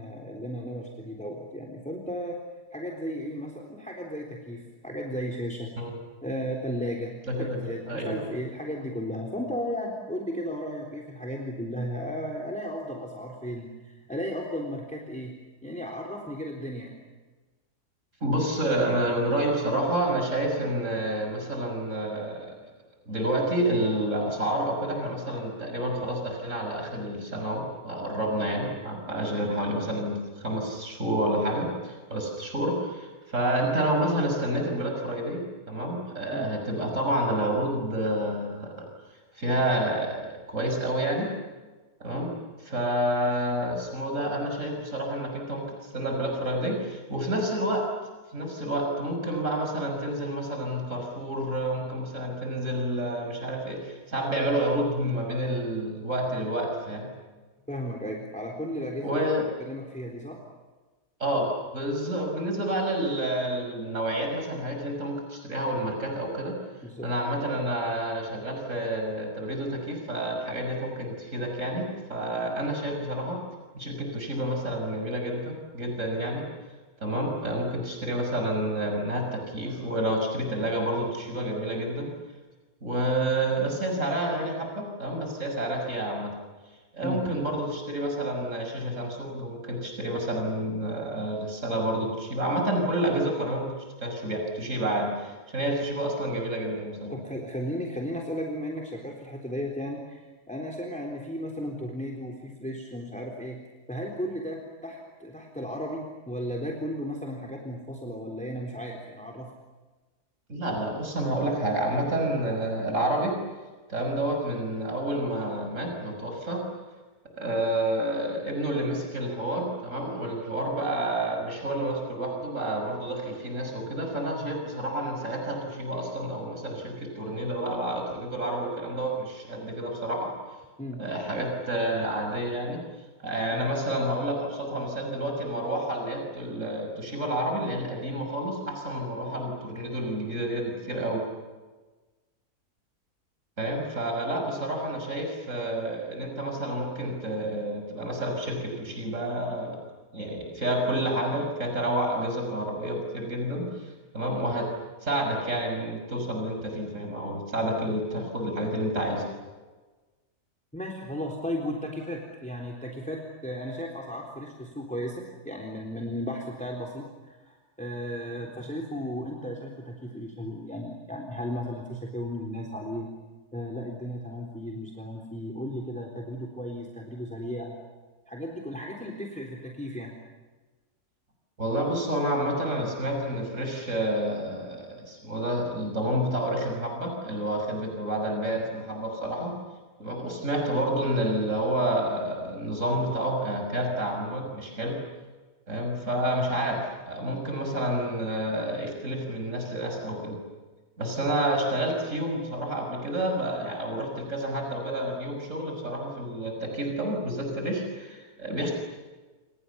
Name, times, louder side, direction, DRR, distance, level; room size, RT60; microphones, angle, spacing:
voice 1, 0.0-2.4 2.7-5.7 6.2-15.4 15.6-17.0 36.3-36.5 57.7-59.3 59.7-60.4 66.8-67.1 87.0-87.2 97.1-103.6 103.9-109.5 130.8-131.1 133.5-133.6 160.7-173.1 173.5-177.8 178.3-180.1, equal, 5° left, 0 dB, 3.7 m, -35 dB
voice 2, 7.3-8.3 18.2-22.6 23.1-35.4 35.7-38.9 39.3-41.3 42.0-42.3 42.6-47.9 48.3-57.1 59.0-59.4 61.2-66.6 67.0-73.4 73.7-76.4 77.0-82.1 82.8-86.3 86.9-97.1 110.5-113.4 113.9-116.6 117.4-130.3 131.0-132.8 133.2-141.2 143.6-149.8 150.1-154.7 155.0-159.2 181.6-189.6 190.0-195.0 195.7-196.8 197.1-200.4 201.0-208.7, right 1 dB, 50° right, 2 dB, 6.7 m, -29 dB
29.5 x 28.0 x 7.1 m, 1.3 s
omnidirectional pair, 1.7 m